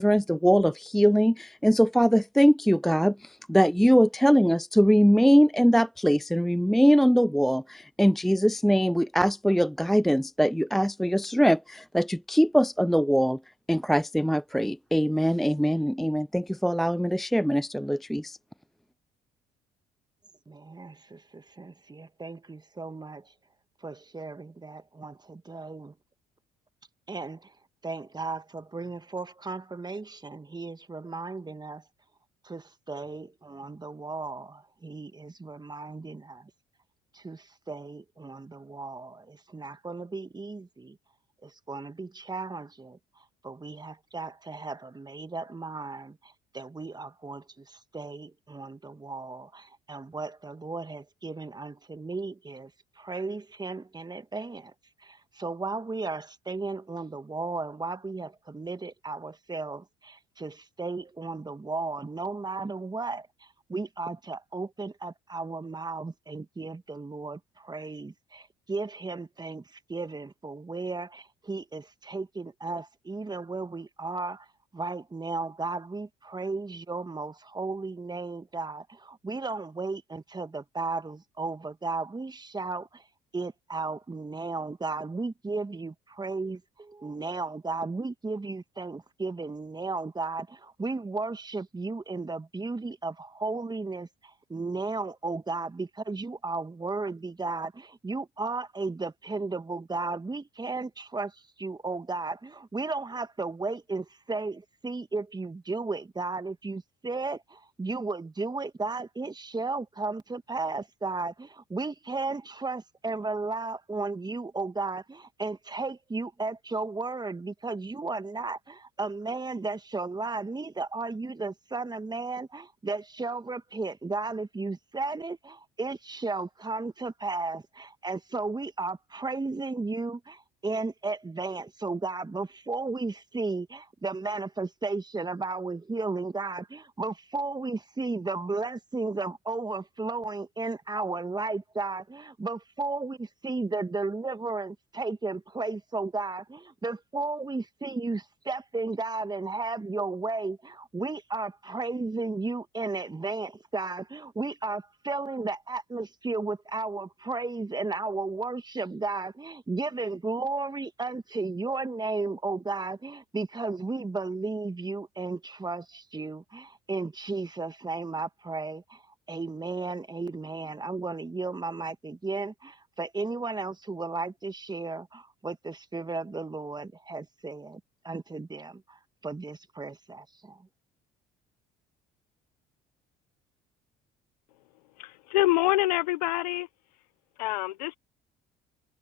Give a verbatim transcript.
the wall of healing. And so, Father, thank you, God, that you are telling us to remain in that place and remain on the wall. In Jesus' name, we ask for your guidance, that you ask for your strength, that you keep us on the wall. In Christ's name I pray. Amen, amen, and amen. Thank you for allowing me to share, Minister Latrice. Man, Sister Cynthia, thank you so much for sharing that on today. And thank God for bringing forth confirmation. He is reminding us to stay on the wall. He is reminding us to stay on the wall. It's not going to be easy. It's going to be challenging. But we have got to have a made up mind that we are going to stay on the wall. And what the Lord has given unto me is praise Him in advance. So while we are staying on the wall and while we have committed ourselves to stay on the wall, no matter what, we are to open up our mouths and give the Lord praise. Give Him thanksgiving for where He is taking us, even where we are right now. God, we praise your most holy name, God. We don't wait until the battle's over, God. We shout it out now, God. We give you praise now, God. We give you thanksgiving now, God. We worship you in the beauty of holiness now, oh God, because you are worthy, God. You are a dependable God. We can trust you, oh God. We don't have to wait and say, see if you do it, God. If you said you would do it, God, it shall come to pass, God. We can trust and rely on you, oh God, and take you at your word, because you are not a man that shall lie, neither are you the son of man that shall repent. God, if you said it, it shall come to pass. And so we are praising you in advance. So God, before we see the manifestation of our healing, God, before we see the blessings of overflowing in our life, God, before we see the deliverance taking place, oh God, before we see you step in, God, and have your way, we are praising you in advance, God. We are filling the atmosphere with our praise and our worship, God, giving glory unto your name, oh God, because we believe you and trust you. In Jesus' name I pray. Amen, amen. I'm going to yield my mic again for anyone else who would like to share what the Spirit of the Lord has said unto them for this prayer session. Good morning, everybody. Um, this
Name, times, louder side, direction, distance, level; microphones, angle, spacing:
voice 1, 0.0-13.4 13.7-18.4, equal, ahead, 0.5 m, -22 dB
voice 2, 20.5-23.3 23.8-25.9 27.1-27.5 27.8-31.8 32.4-36.5 37.1-41.0 41.4-43.0 43.4-52.7 53.0-54.7 55.0-74.5 74.7-83.0 83.3-180.7, right 3 dB, 20° right, 1.7 m, -34 dB
voice 3, 185.0-186.7 187.4-188.0, left 17 dB, 85° left, 1.1 m, -26 dB
hypercardioid pair, 60°, 20 cm